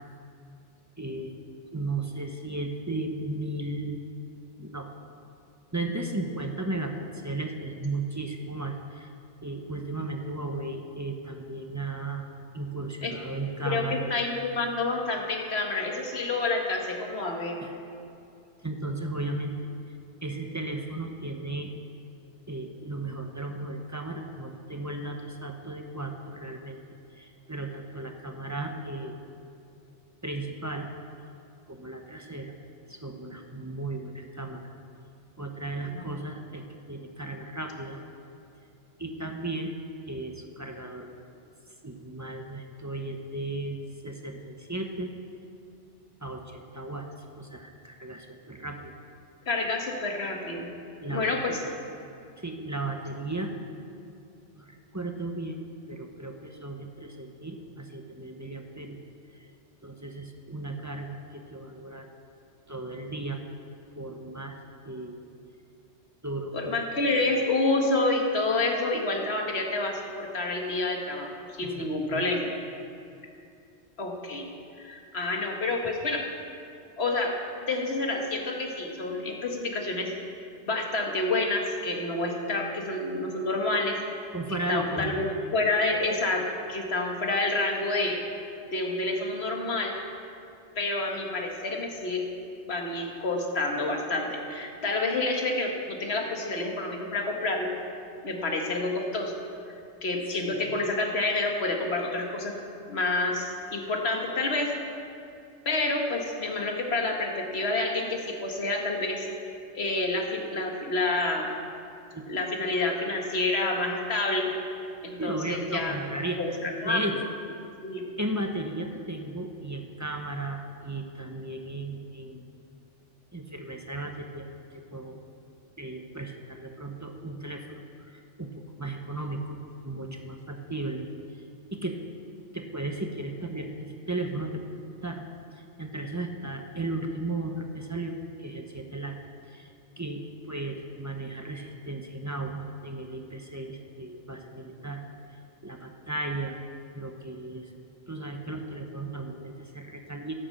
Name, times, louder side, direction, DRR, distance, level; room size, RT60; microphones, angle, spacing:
voice 1, 1.0-1.4 1.7-4.0 4.6-4.9 5.7-9.1 9.4-12.3 12.5-14.0 17.6-17.7 18.6-19.6 20.2-21.7 22.5-26.8 27.1-29.1 30.2-30.9 31.7-32.5 32.9-34.7 35.4-38.0 39.0-39.7 40.1-41.1 41.8-45.1 46.2-47.1 47.4-48.9 51.0-51.6 52.4-53.5 54.5-55.6 55.9-59.0 59.3-59.5 59.8-62.1 62.7-63.4 64.0-64.6 64.8-65.2 66.2-66.8 71.6-72.3 84.3-85.2 100.5-100.6 112.1-112.3 115.2-117.2 118.2-122.5 123.3-125.2 125.8-131.1 131.7-132.0 132.5-135.2 135.8-139.2 139.5-145.0 145.6-146.6 146.9-147.7 148.1-150.3, right 2 dB, 15° right, 3 dB, 0.9 m, -35 dB
voice 2, 13.7-17.6 35.8-36.1 49.5-50.7 51.1-51.6 66.5-72.5 74.0-74.5 74.8-76.2 77.0-77.3 77.7-80.1 80.7-84.0 84.5-86.4 86.7-88.2 88.7-89.9 90.8-92.2 92.7-97.7 98.2-99.3 100.0-102.5 102.9-104.7 105.7-109.3 109.7-111.5 112.3-114.5 115.0-116.0 116.4-117.0 117.8-118.0, left 2 dB, 60° left, 1 dB, 1.8 m, -28 dB
12.0 x 8.8 x 7.6 m, 2.6 s
omnidirectional pair, 1.2 m